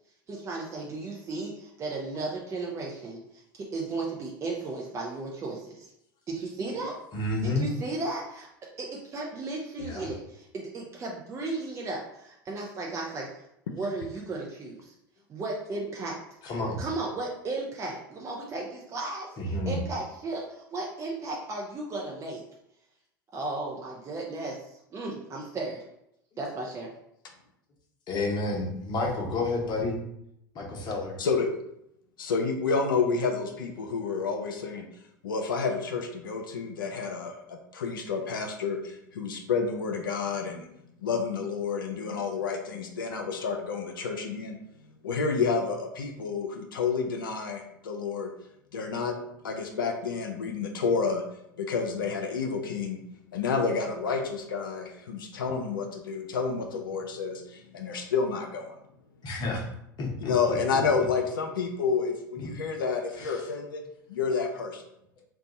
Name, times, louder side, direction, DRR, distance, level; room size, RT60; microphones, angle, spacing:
voice 1, 0.3-5.9 6.3-6.9 7.4-8.5 8.8-13.4 13.7-14.9 15.3-16.5 16.8-19.3 19.7-22.4 23.3-25.8 26.4-26.9, right 2 dB, 25° right, -2 dB, 0.5 m, -35 dB
voice 2, 7.1-7.7 9.8-10.1 16.4-16.8 19.4-19.8 28.1-30.0 30.5-31.2 59.2-59.7 60.0-61.1 62.4-62.6 63.2-63.5, left 2 dB, 40° left, 0 dB, 0.9 m, -30 dB
voice 3, 32.2-34.9 35.2-40.7 41.0-44.6 45.0-48.3 48.7-49.1 49.4-51.2 51.6-53.0 53.3-58.7 60.2-63.8 64.1-64.9, left 5 dB, 80° left, 3 dB, 0.5 m, -29 dB
2.6 x 2.3 x 3.9 m, 0.78 s
hypercardioid pair, 85°, 11 cm